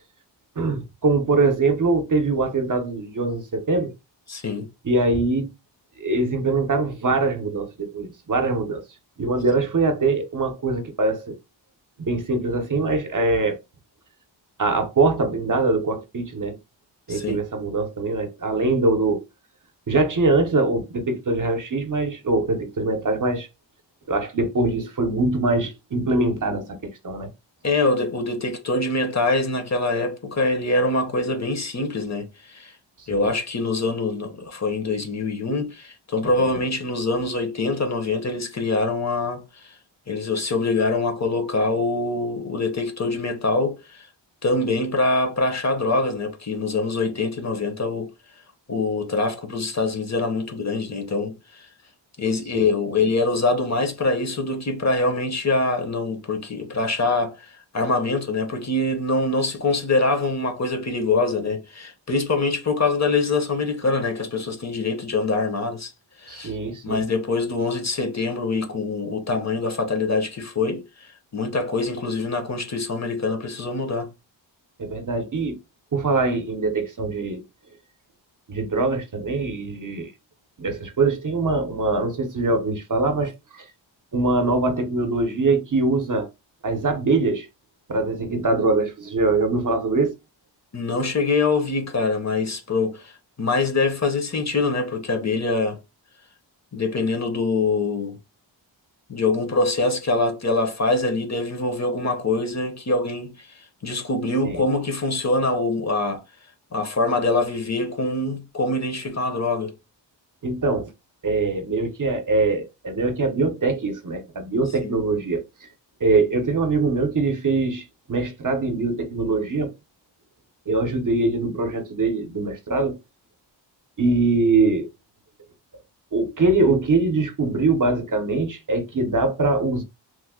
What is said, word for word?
Como, por exemplo, teve o atentado de onze de setembro, Sim. e aí eles implementaram várias mudanças depois disso, várias mudanças. E uma delas foi até uma coisa que parece bem simples assim, mas é, a, a porta blindada do cockpit, né? Aí teve Sim. essa mudança também, né? Além do, do- Já tinha antes, né, o detector de raio-x, mas... Ou detector de metais, mas eu acho que depois disso foi muito mais implementada essa questão, né? É, o, de- o detector de metais naquela época ele era uma coisa bem simples, né? Eu Sim, acho que nos anos, no- foi em dois mil e um, então é, provavelmente nos anos oitenta, noventa eles criaram a, eles se obrigaram a colocar o, o detector de metal também para para achar drogas, né? Porque nos anos oitenta e noventa o, o tráfico para os Estados Unidos era muito grande, né? Então esse- eh, o- ele era usado mais para isso do que para realmente a, não, porque para achar armamento, né? Porque não, não se considerava uma coisa perigosa, né? Principalmente por causa da legislação americana, né? Que as pessoas têm direito de andar armadas. sim, Mas sim. depois do onze de setembro e com o tamanho da fatalidade que foi, muita coisa, inclusive na Constituição americana, precisou mudar. É verdade. E por falar em em detecção de, de drogas também, e de- dessas coisas, tem uma, uma, não sei se você já ouviu falar, mas uma nova tecnologia que usa as abelhas para detectar drogas. Você já, já ouviu falar sobre isso? Não cheguei a ouvir, cara, mas, pro, mas deve fazer sentido, né? Porque a abelha, dependendo do, de algum processo que ela, ela faz ali, deve envolver alguma coisa que alguém descobriu Sim. como que funciona o, a, a forma dela viver com como identificar uma droga. Então, é meio que é, é, é meio que a biotech isso, né? A Sim. biotecnologia. É, eu tenho um amigo meu que ele fez mestrado em biotecnologia. Eu ajudei ele no projeto dele do mestrado e o que ele, o que ele descobriu basicamente é que dá para usar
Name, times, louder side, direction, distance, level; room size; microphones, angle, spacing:
voice 1, 0.6-3.9 4.8-5.5 6.0-8.8 9.2-11.4 12.0-13.6 14.6-16.6 17.1-19.2 19.9-23.5 24.1-26.8 27.0-27.3 33.0-33.3 36.4-36.6 52.5-52.7 66.3-67.0 74.8-75.6 75.9-77.4 78.5-80.1 80.6-83.6 84.1-86.3 86.6-87.5 87.9-90.1 104.4-104.6 110.4-110.9 111.2-115.4 116.0-119.7 120.7-123.0 124.0-124.9 126.1-129.8, right 3 dB, 45° right, 0.6 m, -23 dB
voice 2, 4.3-4.7 17.1-17.4 27.6-32.8 33.1-39.7 40.1-44.1 44.4-48.1 48.7-51.7 52.2-65.9 66.2-66.5 66.8-74.1 90.7-93.1 93.4-95.8 96.7-98.2 99.1-106.2 106.7-109.7 114.8-115.0, left 3 dB, 35° left, 0.6 m, -24 dB
3.1 x 2.0 x 3.5 m
wide cardioid pair, 120°, 46 cm